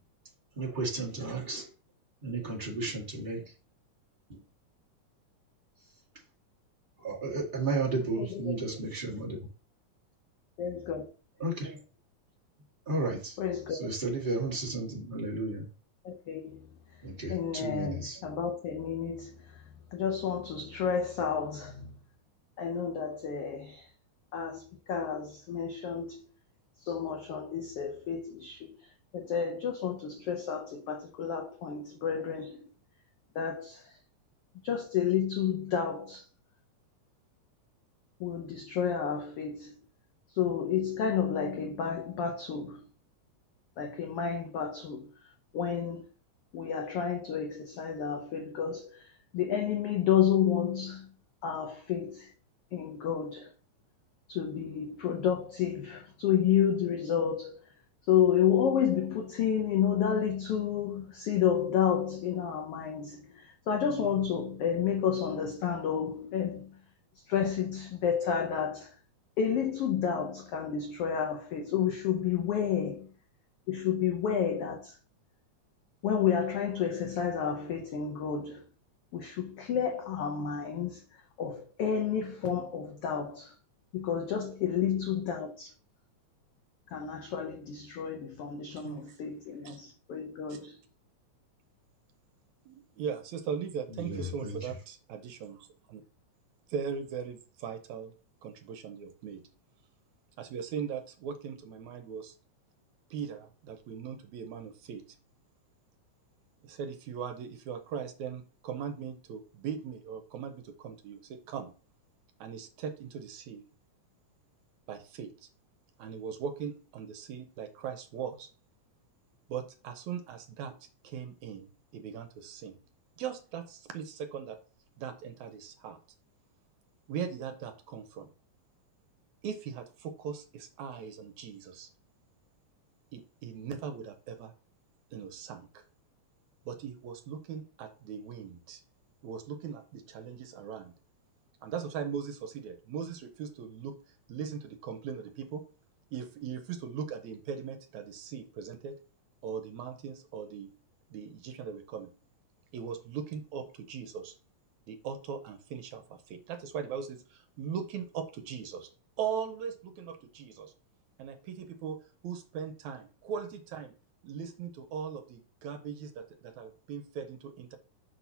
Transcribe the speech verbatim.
Any question to ask? Any contribution to make? Uh, am I audible? Let me just make sure I'm audible. Praise God. Okay. All right. Praise God. So, Sister Olivia, I want to say something. Hallelujah. Okay. Okay. In, Two uh, minutes. About a minute. I just want to stress out. I know that uh, our speaker has mentioned so much on this uh, faith issue, but I just want to stress out a particular point, brethren, that just a little doubt will destroy our faith. So it's kind of like a ba battle, like a mind battle, when we are trying to exercise our faith, because the enemy doesn't want our faith in God to be productive, to yield results. So it will always be putting, you know, that little seed of doubt in our minds. So I just want to uh, make us understand or uh, stress it better that a little doubt can destroy our faith. So we should beware. We should beware that when we are trying to exercise our faith in God, we should clear our minds of any form of doubt, because just a little doubt can actually destroy the foundation of faith in us. Praise God. Yeah, Sister Olivia, thank yeah, you so much for that addition. Very, very vital contribution you have made. As we were saying that, what came to my mind was Peter, that we're known to be a man of faith. He said, if you are the, if you are Christ, then command me to bid me or command me to come to you. He said, come. And he stepped into the sea by faith. And he was walking on the sea like Christ was. But as soon as that came in, he began to sink. Just that split second that that entered his heart. Where did that doubt come from? If he had focused his eyes on Jesus, he, he never would have ever, you know, sunk. But he was looking at the wind. He was looking at the challenges around. And that's why Moses succeeded. Moses refused to look, listen to the complaint of the people. He, he refused to look at the impediment that the sea presented, or the mountains, or the, the Egyptians that were coming. He was looking up to Jesus, the author and finisher of our faith. That is why the Bible says, looking up to Jesus. Always looking up to Jesus. And I pity people who spend time, quality time, listening to all of the garbages that, that are being fed into inter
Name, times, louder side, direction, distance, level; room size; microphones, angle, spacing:
voice 1, 0.6-1.7 2.2-3.4 7.0-9.5 11.4-11.7 12.9-13.4 13.7-15.7 17.0-18.2 94.0-94.6, right 2 dB, 25° right, 1.1 m, -33 dB
voice 2, 8.2-8.6 10.6-11.1 13.4-13.8 16.0-19.6 19.9-21.9 22.6-23.9 24.3-26.3 26.8-32.7 33.3-33.9 34.6-36.3 38.2-39.9 40.3-42.8 43.8-45.1 45.5-46.1 46.5-51.1 51.4-52.3 52.7-53.5 54.3-57.7 58.1-66.8 67.3-69.0 69.4-73.1 73.7-75.0 76.0-78.6 79.1-81.0 81.4-83.5 83.9-85.7 86.9-90.8, left 8 dB, 80° left, 1.3 m, -31 dB
voice 3, 92.7-96.0 96.7-98.1 98.4-99.4 100.4-102.4 103.1-105.1 106.6-111.7 112.4-113.7 114.9-115.5 116.0-118.5 119.5-120.7 121.0-122.8 123.2-124.6 125.0-126.0 127.1-128.3 129.4-131.9 133.1-134.5 135.1-135.8 136.7-138.8 139.2-140.9 141.6-144.0 144.3-145.6 146.1-149.0 149.4-150.7 151.1-152.1 152.7-154.3 154.9-158.9 159.2-160.7 161.2-163.9 164.2-167.8, right 7 dB, 75° right, 2.1 m, -39 dB
6.2 x 5.8 x 2.8 m
omnidirectional pair, 3.5 m